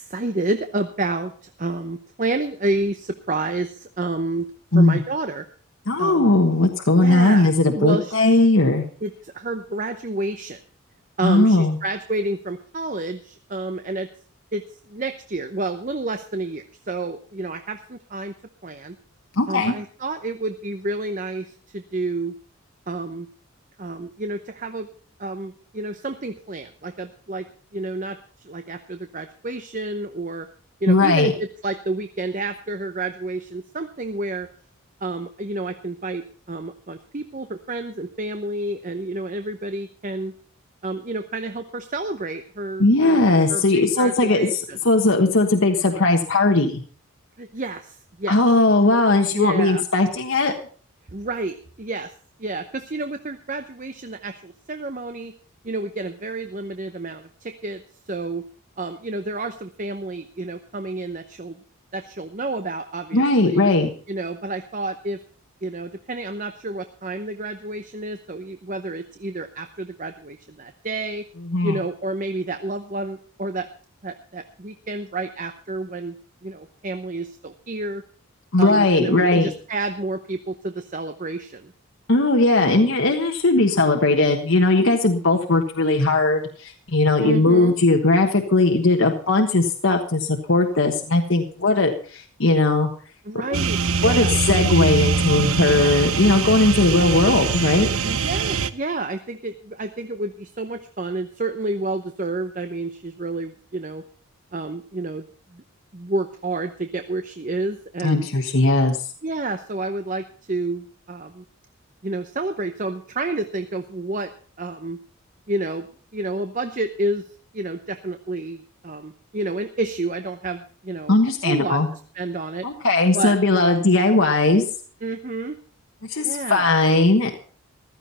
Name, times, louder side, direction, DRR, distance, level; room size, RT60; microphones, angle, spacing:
voice 1, 0.0-4.5 4.8-5.4 6.0-6.3 7.0-8.1 9.0-10.6 11.2-14.1 14.5-14.6 14.9-18.3 18.6-19.0 19.5-22.3 22.9-23.3 23.8-24.9 25.2-27.5 27.7-30.5 30.8-34.5 35.0-40.3 40.8-43.2 43.5-44.8 47.4-48.4 49.3-49.8 51.1-52.1 52.4-55.3 55.6-58.5 58.8-61.6 61.9-63.6 64.1-65.2 65.6-71.2 71.6-73.7 74.0-76.1 76.4-78.0 78.6-81.7 82.5-82.9 87.2-87.7 93.2-94.3 98.0-104.0 104.5-105.3 105.5-105.6 105.9-108.3 109.2-111.4 112.0-114.3 114.6-115.0 115.5-115.9 116.1-117.2 117.5-121.2 121.4-121.8 122.1-122.7 123.1-123.4 123.7-123.8 125.0-125.6 126.2-126.7, right 2 dB, 35° right, 8 dB, 0.8 m, -29 dB
voice 2, 5.9-8.8 11.2-11.8 19.4-19.7 30.9-31.3 42.8-44.6 44.8-46.8 48.3-50.5 63.1-63.9 71.5-71.8 78.5-79.5 82.1-92.9 93.5-93.6 94.0-97.9 108.0-109.1 121.1-121.9 122.6-124.6 126.1-127.3, left 2 dB, 60° left, 3 dB, 1.4 m, -18 dB
sound 1, 93.5-98.7, right 4 dB, 75° right, 0.8 m, -23 dB
15.0 x 13.5 x 4.2 m, 0.43 s
head